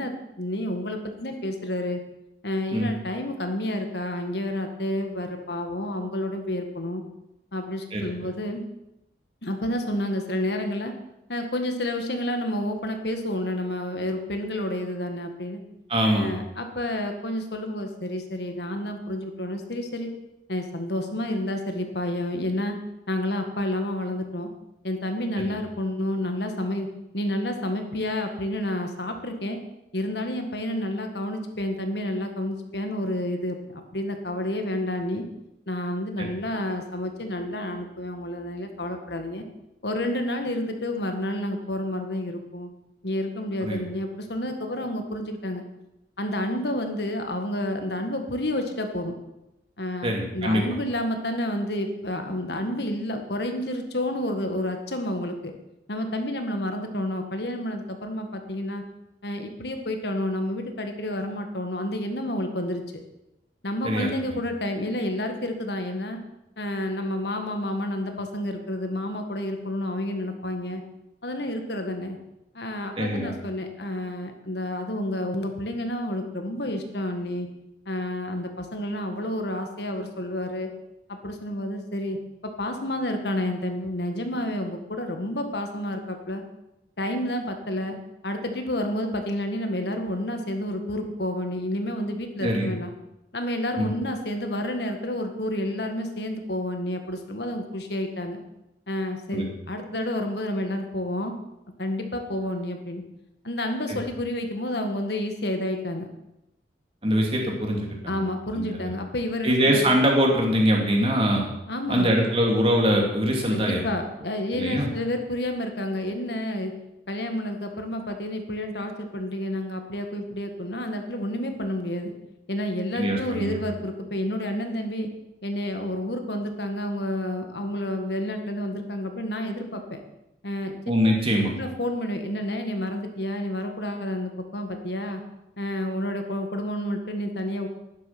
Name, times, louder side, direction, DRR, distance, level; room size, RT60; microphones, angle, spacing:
voice 1, 0.0-2.0 2.4-7.0 7.5-8.6 9.4-10.9 11.3-15.6 16.0-20.1 20.5-22.8 23.1-24.5 24.8-29.6 29.9-35.2 35.7-39.4 39.8-42.7 43.0-45.6 46.2-49.2 49.8-55.5 55.9-58.8 59.2-62.8 63.6-66.2 66.6-70.8 71.2-72.2 72.5-77.5 77.9-80.7 81.1-86.4 87.0-88.0 88.2-92.9 93.3-98.4 98.9-101.3 101.8-103.0 103.4-106.1 108.1-109.9 111.7-112.1 113.5-116.7 117.1-122.1 122.5-125.1 125.4-130.0 130.4-130.8 131.5-135.2 135.6-137.7, left 1 dB, 65° left, 5 dB, 1.7 m, -30 dB
voice 2, 15.9-16.3 25.4-25.5 36.2-36.3 43.6-43.8 50.0-50.6 63.8-64.4 73.0-73.3 92.4-92.7 93.8-93.9 99.3-99.5 103.9-104.0 107.0-108.2 108.5-108.8 109.4-111.4 111.9-113.8 114.5-114.9 122.9-123.6 130.9-131.5, equal, 30° right, 0 dB, 2.7 m, -23 dB
11.5 x 11.5 x 5.9 m, 0.88 s
head